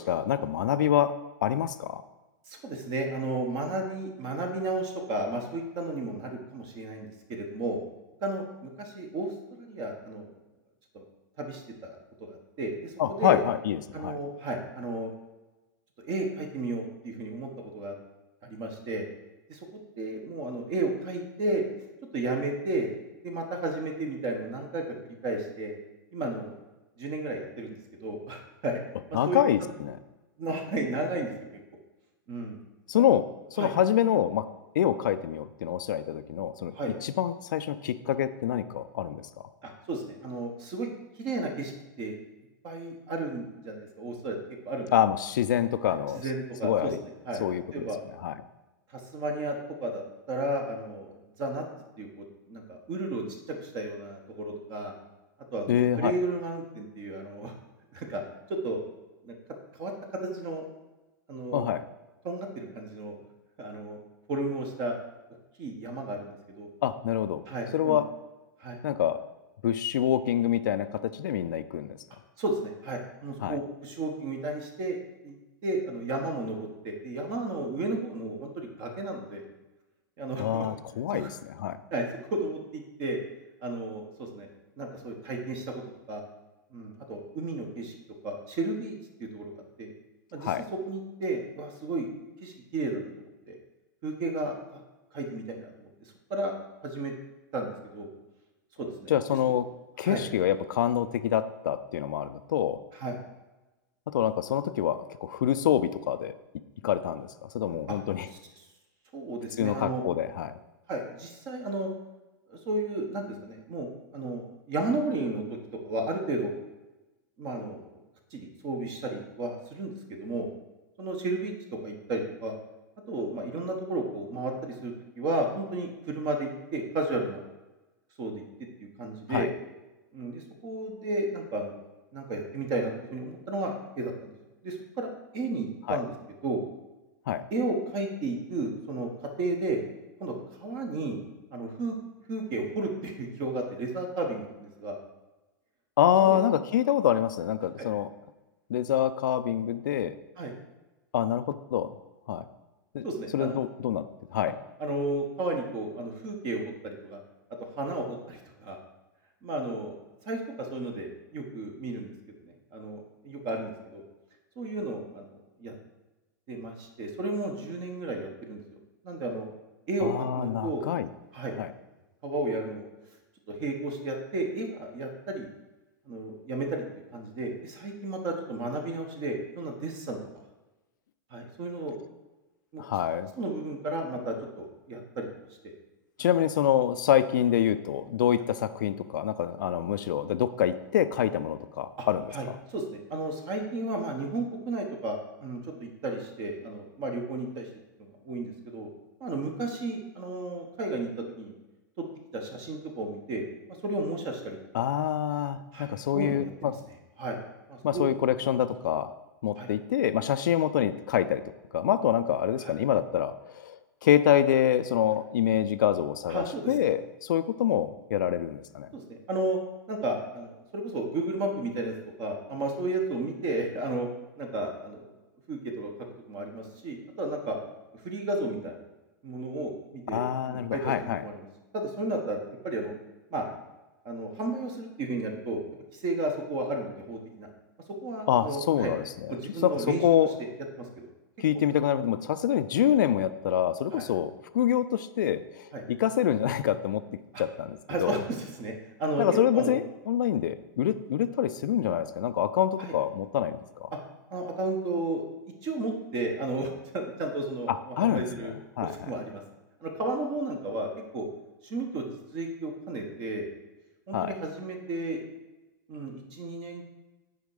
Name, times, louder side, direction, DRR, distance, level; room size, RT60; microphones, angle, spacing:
voice 1, 0.1-1.2 1.4-2.0 13.0-14.2 29.1-30.0 32.9-34.5 34.7-36.7 37.0-39.3 44.9-46.2 46.6-47.0 47.4-47.9 48.2-48.3 55.7-56.1 61.5-61.8 66.8-67.4 67.7-68.1 68.8-69.2 69.6-72.0 73.4-73.6 80.4-81.3 81.6-81.8 90.4-90.6 99.1-99.7 100.0-102.8 104.1-106.4 106.8-108.3 109.6-110.6 129.3-129.5 135.9-136.0 137.3-137.4 146.0-148.1 148.7-150.1 151.1-151.4 151.7-151.9 152.3-152.4 152.9-153.0 153.3-154.0 154.3-154.5 170.0-171.1 171.6-171.7 182.8-183.3 186.2-192.3 204.7-206.7 207.8-209.1 209.4-211.4 211.7-218.9 230.1-231.2 238.3-239.4 239.6-240.3 241.4-247.0 247.4-248.2 249.2-253.9 257.7-258.5 258.8-258.9 264.1-264.4, left 10 dB, 65° left, 13 dB, 0.4 m, -26 dB
voice 2, 2.5-7.8 8.2-10.3 10.9-11.0 11.4-13.4 13.9-15.1 16.0-17.9 18.4-19.0 19.5-19.6 20.0-21.6 22.1-22.9 23.2-25.8 26.1-26.5 27.0-28.8 29.1-29.4 30.4-31.6 32.3-32.6 33.6-33.7 36.7-36.9 39.6-40.9 41.2-41.7 42.0-42.1 42.6-44.4 44.6-44.9 46.1-46.9 47.3-47.4 47.7-48.0 48.9-49.5 49.8-51.6 52.0-55.0 55.5-57.5 57.9-58.2 58.5-58.8 59.2-59.3 59.8-59.9 60.2-60.6 61.3-61.7 62.2-63.2 63.6-64.0 64.3-65.0 65.6-66.7 67.5-68.0 68.6-68.8 72.4-75.4 75.6-79.4 80.2-80.7 81.1-81.3 81.9-83.2 83.6-84.5 84.8-85.8 86.1-86.3 86.7-87.9 88.2-89.9 90.3-90.5 90.8-92.1 92.4-93.6 94.0-94.8 95.1-95.9 96.3-96.6 96.8-97.1 97.5-98.1 98.8-99.1 99.5-99.6 100.0-100.2 102.9-103.2 109.1-110.0 110.9-111.9 112.5-115.4 115.8-116.5 117.4-117.9 118.3-120.5 121.0-121.5 121.8-122.6 123.1-127.4 128.2-128.4 128.8-129.5 130.1-131.7 132.1-134.3 134.6-136.1 136.4-136.6 137.5-139.1 139.4-139.8 140.2-140.3 140.6-141.2 141.5-142.0 142.3-145.0 146.3-146.4 147.8-147.9 150.4-150.5 153.0-153.6 154.8-157.2 157.8-158.8 159.4-160.0 160.2-162.1 162.4-164.0 164.6-165.3 165.6-165.7 166.5-168.6 169.0-169.5 169.9-170.8 171.3-171.6 172.2-172.9 173.5-175.5 176.1-176.8 177.1-180.2 181.3-182.0 182.7-182.8 183.4-185.3 185.6-185.7 192.0-192.1 192.3-197.7 198.0-198.9 199.2-201.5 202.0-202.1 202.3-203.4 203.8-204.6 205.7-206.7 207.2-207.4 207.7-208.0 209.6-209.7 212.6-212.7 216.3-216.7 218.9-219.6 219.9-224.1 224.4-225.1 225.5-225.9 226.3-227.6 228.0-228.8 229.2-231.4 231.7-232.4 232.6-232.9 233.3-233.4 234.0-235.6 235.9-237.5 238.0-238.9 239.3-240.0 240.4-240.5 240.8-241.1 243.9-244.0 245.7-245.8 247.3-247.4 247.9-248.7 249.0-249.8 252.8-252.9 254.3-255.2 255.6-258.5 258.8-259.4 259.8-260.9 261.1-261.2 261.6-263.5 264.1-265.2 265.9-266.8, right 2 dB, 40° right, 3 dB, 1.4 m, -33 dB
9.3 x 5.0 x 4.9 m, 1.1 s
figure-of-eight pair, 90°, 11 cm